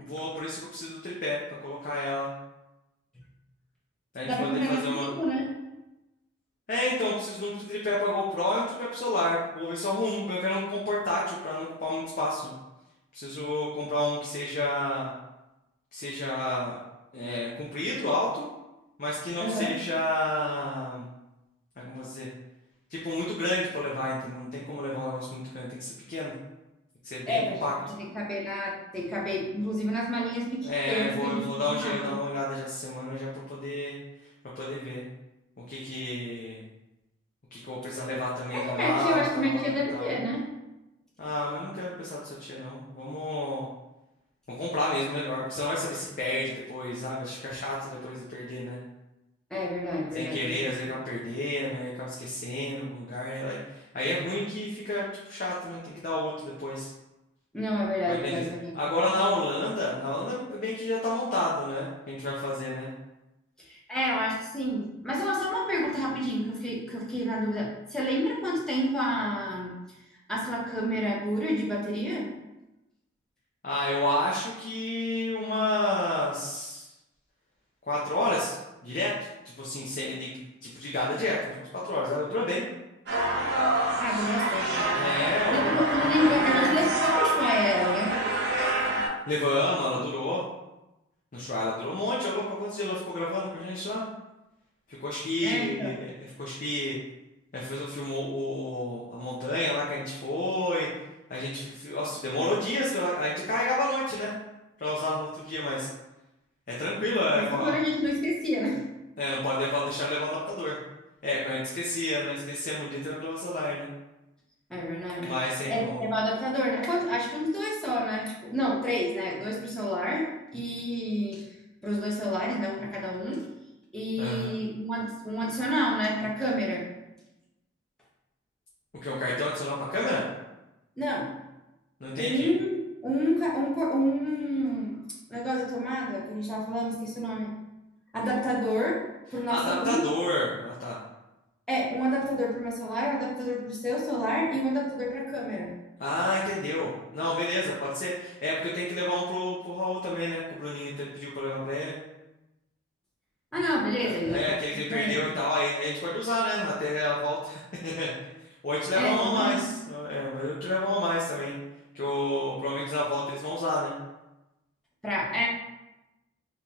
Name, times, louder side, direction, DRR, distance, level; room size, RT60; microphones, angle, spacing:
voice 1, 0.1-2.3 4.1-5.1 6.7-12.5 13.1-15.1 15.9-16.8 17.1-18.5 19.0-21.1 21.8-22.3 22.9-26.3 27.0-27.7 30.6-34.0 34.6-35.0 35.7-36.6 37.5-40.1 41.2-43.7 44.6-48.8 50.1-56.9 58.1-58.4 58.7-62.9 73.6-76.9 77.9-78.6 78.8-79.1 79.6-82.7 84.9-86.8 89.3-90.4 91.3-94.0 95.0-97.0 97.5-100.9 101.3-104.3 104.8-105.9 106.7-107.7 109.2-110.8 111.2-113.9 115.2-116.0 124.2-124.5 129.0-130.2 132.0-132.5 139.5-141.0 146.0-152.0 154.0-158.1 158.4-161.5 161.9-163.9, left 1 dB, 45° left, -5 dB, 0.5 m, -30 dB
voice 2, 4.2-5.5 19.4-19.7 27.3-27.6 28.0-32.2 38.5-40.4 49.5-50.7 57.5-58.7 59.1-59.2 63.7-69.7 70.3-72.3 84.0-85.0 85.5-88.1 88.8-88.9 95.4-95.9 107.4-108.8 114.7-115.4 115.7-120.3 120.5-121.4 121.8-123.4 123.9-126.9 131.0-131.3 132.2-132.8 133.0-135.0 135.3-137.5 138.1-139.0 139.3-140.0 141.7-145.7 153.5-154.5 154.9-155.3 159.0-159.7 165.0-165.5, equal, 5° left, -6 dB, 0.7 m, -29 dB
sound 1, 83.1-89.1, right 1 dB, 60° right, 0.7 m, -27 dB
3.7 x 2.8 x 2.9 m, 0.96 s
head